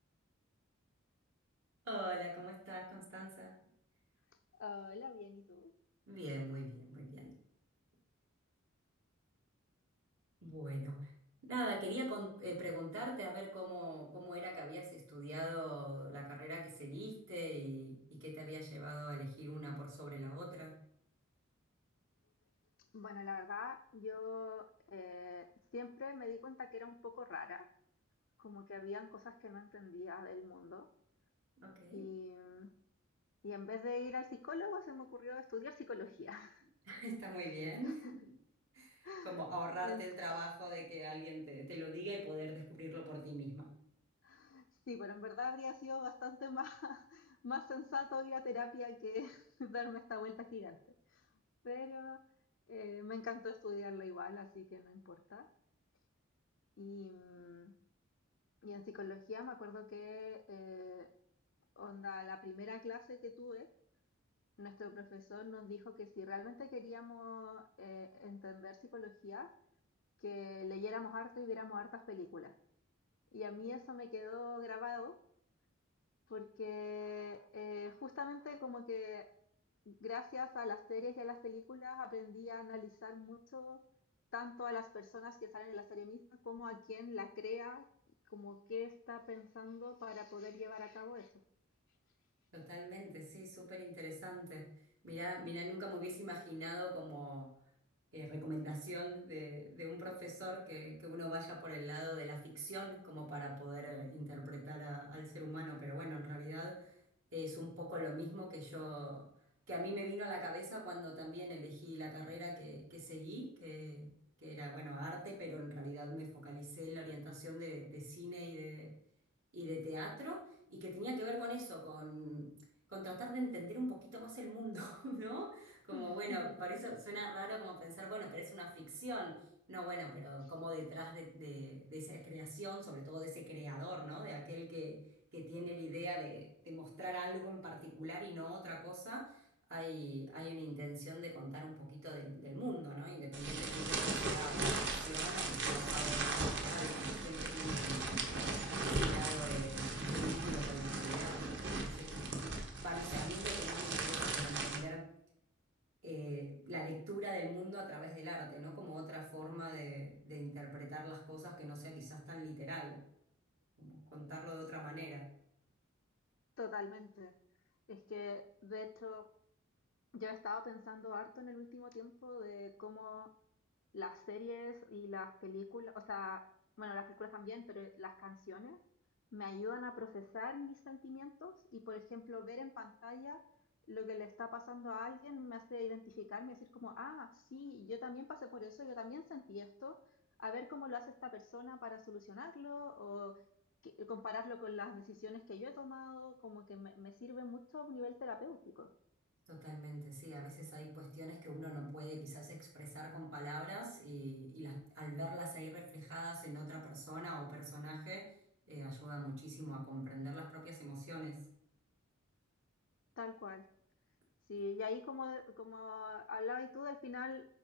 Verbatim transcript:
Hola, ¿cómo estás, Constanza? Hola, bien, ¿y tú? Bien, muy bien, muy bien. Bueno, nada, quería con- eh, preguntarte a ver cómo, cómo era que habías estudiado la carrera que seguiste y, y qué te había llevado a elegir una por sobre la otra. Bueno, la verdad, yo eh, siempre me di cuenta que era un poco rara, como que habían cosas que no entendía del mundo. Ok. Y, y en vez de ir al psicólogo, se me ocurrió estudiar psicología. Está muy bien. Como ahorrarte En- el trabajo de que alguien te, te lo diga y poder descubrirlo por ti misma. sí, pero en verdad habría sido bastante más, más sensato ir a terapia que darme esta vuelta gigante. Pero eh, me encantó estudiarlo igual, así que no importa. Y, mm, Y en psicología me acuerdo que, eh, onda, la primera clase que tuve, nuestro profesor nos dijo que si realmente queríamos eh, entender psicología, que leyéramos harto y viéramos hartas películas. Y a mí eso me quedó grabado porque eh, justamente como que gracias a las series y a las películas aprendí a analizar mucho tanto a las personas que salen en la serie misma como a quien la crea, como qué está pensando para poder llevar a cabo eso. Totalmente, sí, súper interesante. Mirá, mirá, nunca me hubiese imaginado como eh, recomendación de, de un profesor que, que uno vaya por el lado de la ficción como para poder eh, interpretar a- al ser humano, pero bueno, en realidad es un poco lo mismo que yo, que a mí me vino a la cabeza cuando también elegí la carrera que, que seguí, que, que era, bueno, arte, pero en realidad me focalicé en la orientación de, de cine y de, y de teatro y que tenía que ver con eso, con, con tratar de entender un poquito más el mundo, ¿no? Como, bueno, para eso suena raro como pensar, bueno, pero es una ficción. No, bueno, pero como detrás de, de- de esa creación, sobre todo de ese creador, ¿no? De aquel que, que tiene la idea de, de mostrar algo en particular y no otra cosa, hay, hay una intención de contar un poquito del, del mundo, ¿no? Independientemente de que sea una ficción o que sea basado en hechos reales, como siempre tiene como ese lado de, de vínculo con la realidad, ¿no? Que es, eh, para mí, a mí es lo que más me interesa, como entender eh, la lectura del mundo a través del arte, ¿no? Como otra forma de, de interpretar las cosas que no sea quizás tan literal, como contarlo de otra manera. Totalmente. Es que, de hecho, yo he estado pensando harto en el último tiempo de cómo las series y las películas, o sea, bueno, las películas también, pero las canciones me ayudan a procesar mis sentimientos y, por ejemplo, ver en pantalla lo que le está pasando a alguien me hace identificarme y decir como, ah, sí, yo también pasé por eso, yo también sentí esto, a ver cómo lo hace esta persona para solucionarlo o que- compararlo con las decisiones que yo he tomado, como que me, me sirve mucho a un nivel terapéutico. Totalmente, sí. A veces hay cuestiones que uno no puede quizás expresar con palabras y, y las- al verlas ahí reflejadas en otra persona o personaje, eh, ayuda muchísimo a comprender las propias emociones. Tal cual. Sí, y ahí como, como hablabas tú, al final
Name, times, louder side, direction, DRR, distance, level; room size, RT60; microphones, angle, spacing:
voice 1, 1.8-3.5 6.1-7.3 10.4-11.1 11.4-20.7 31.6-32.0 36.8-38.0 38.7-43.7 92.5-94.6 95.0-97.5 98.1-106.9 107.3-109.2 109.7-114.1 114.4-118.9 119.5-120.4 120.7-122.5 122.9-129.3 129.7-135.0 135.3-139.4 139.7-148.6 148.9-152.3 152.8-155.0 156.0-163.0 163.8-165.2 199.5-208.3 208.7-211.4, equal, 75° right, -4 dB, 2.9 m, -44 dB
voice 2, 4.6-5.7 22.9-25.4 25.7-27.6 28.4-30.9 31.9-32.7 33.4-36.6 37.8-37.9 39.0-39.4 39.8-40.0 44.2-50.8 51.1-51.2 51.6-52.2 52.7-55.5 56.8-57.7 58.6-61.1 61.8-63.7 64.6-69.5 70.2-72.5 73.3-75.2 76.3-79.2 79.9-83.8 84.3-87.8 88.3-91.3 125.9-126.5 166.6-167.3 167.9-169.3 170.1-173.3 173.9-176.4 176.8-178.8 179.3-183.4 183.9-189.9 190.4-193.3 193.8-198.9 213.2-213.6 214.5-217.4, left 5 dB, 65° left, 4 dB, 0.5 m, -44 dB
sound 1, 143.3-154.8, right 2 dB, 60° right, 1.5 m, -38 dB
8.8 x 5.4 x 4.4 m, 0.71 s
head